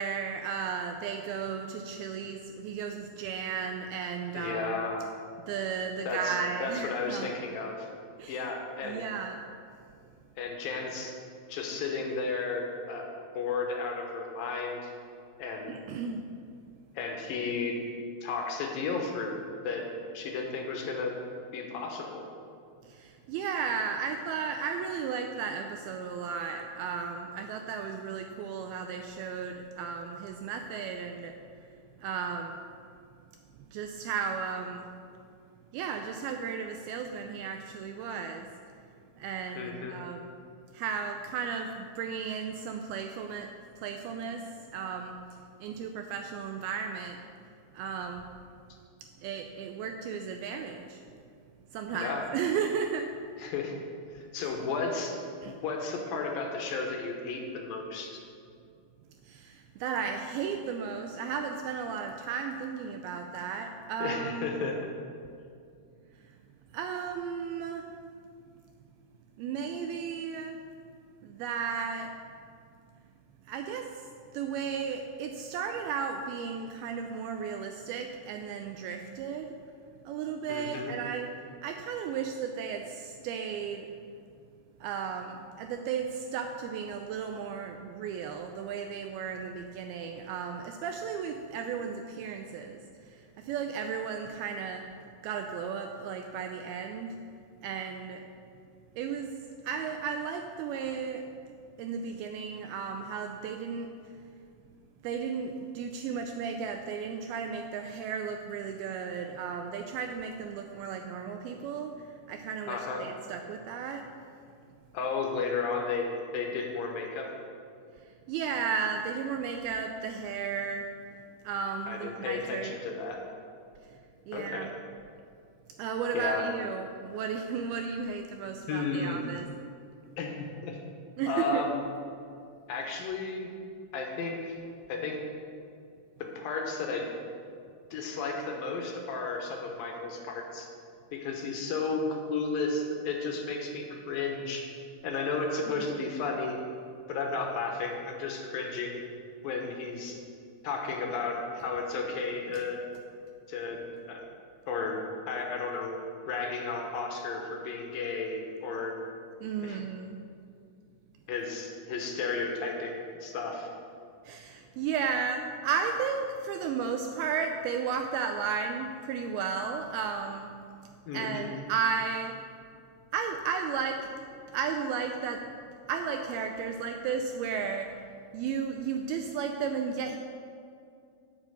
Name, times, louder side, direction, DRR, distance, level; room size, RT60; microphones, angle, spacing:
voice 1, 0.0-4.8 5.5-7.3 8.2-8.4 8.8-9.4 15.7-16.2 22.9-31.3 32.0-32.6 33.7-34.9 35.7-38.5 39.2-40.3 40.7-43.5 43.8-44.5 44.7-45.2 45.6-47.2 47.7-48.3 49.2-51.0 51.7-53.1 54.4-54.5 55.4-55.6 59.3-64.6 66.7-67.9 69.4-70.6 71.2-72.1 73.5-73.9 74.3-79.5 80.1-81.3 81.6-83.9 84.8-92.8 93.4-94.9 95.2-97.2 97.6-98.2 99.0-99.3 99.6-101.2 101.8-103.9 105.0-111.9 112.3-114.1 118.3-120.9 121.4-122.8 124.3-124.7 125.8-129.5 131.2-131.6 159.4-160.2 164.3-170.5 171.1-172.3 173.1-174.1 174.5-175.4 175.9-177.9 178.3-180.2, right 6 dB, 85° right, 5 dB, 2.2 m, -34 dB
voice 2, 4.3-5.0 6.1-7.9 8.3-9.0 10.4-11.1 11.5-13.1 13.3-14.9 15.4-15.7 17.0-17.8 18.2-19.4 19.6-19.9 20.1-21.2 21.5-22.2 39.5-40.0 51.9-52.3 53.4-53.8 54.1-55.2 55.6-58.2 64.0-64.9 80.5-80.9 112.7-113.0 114.9-117.3 121.9-123.2 124.3-124.7 126.1-126.4 128.7-129.2 130.2-130.8 131.3-131.8 132.7-133.5 133.9-134.6 134.9-135.2 136.4-137.1 137.9-140.7 141.1-144.7 145.0-146.6 147.1-149.0 149.4-150.2 150.6-152.8 153.5-154.2 154.7-155.0 155.3-156.0 156.3-159.0 159.6-159.8 161.3-163.7 171.1-171.5, left 4 dB, 70° left, 1 dB, 2.6 m, -33 dB
9.8 x 6.5 x 6.9 m, 2.4 s
omnidirectional pair, 4.8 m